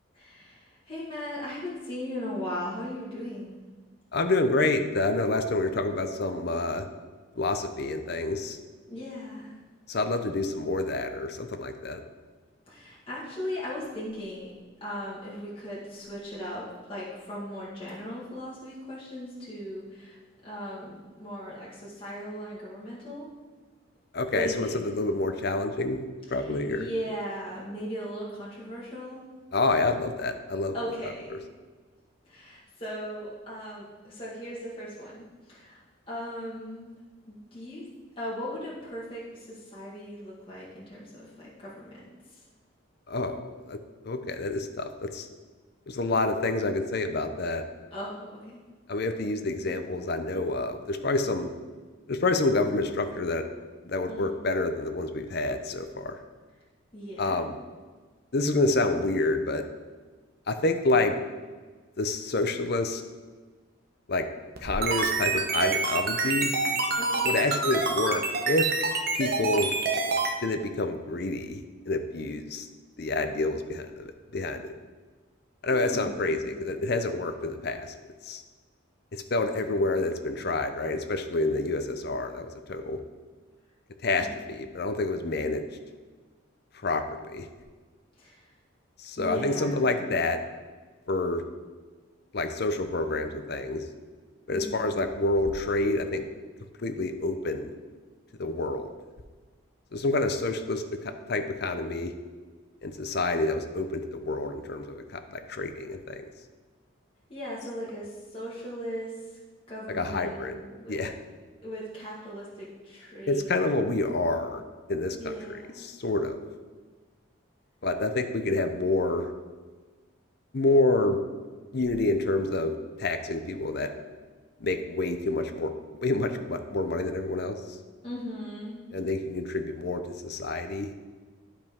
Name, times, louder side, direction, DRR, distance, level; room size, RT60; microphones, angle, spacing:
voice 1, 0.1-3.6 8.9-9.6 12.7-14.5 14.8-23.3 24.3-24.8 26.4-29.3 30.7-31.4 32.2-35.8 36.1-36.9 37.3-37.8 38.2-42.0 42.3-42.4 47.9-48.6 54.1-54.4 56.9-57.5 67.0-67.3 75.7-76.5 84.2-84.4 88.2-88.4 89.2-90.0 94.5-95.0 107.3-109.4 109.7-111.1 111.6-113.5 115.2-115.9 128.0-128.8, equal, 25° left, -8 dB, 1.5 m, -38 dB
voice 2, 4.1-6.9 7.4-8.6 9.9-12.0 24.1-26.9 29.5-30.7 31.3-31.4 43.1-43.8 44.0-45.3 45.9-47.6 48.9-51.5 52.1-53.5 53.8-56.2 57.2-57.6 58.3-59.6 60.5-61.2 62.0-63.0 64.1-64.3 64.6-66.5 67.2-68.8 69.2-69.7 70.4-72.7 73.0-74.6 75.6-77.9 78.2-78.4 79.1-83.0 84.0-85.7 86.7-87.5 89.0-90.4 91.1-91.4 92.3-93.9 94.5-96.2 96.8-97.7 98.4-98.9 99.9-102.1 102.8-106.3 109.9-110.6 110.9-111.1 113.3-114.6 114.9-116.4 117.8-119.3 120.5-121.2 121.7-123.9 124.6-125.7 126.0-127.8 128.9-130.9, left 2 dB, 50° left, 8 dB, 0.6 m, -28 dB
sound 1, 64.6-70.3, right 4 dB, 45° right, 0.9 m, -27 dB
12.0 x 5.1 x 3.6 m, 1.4 s
head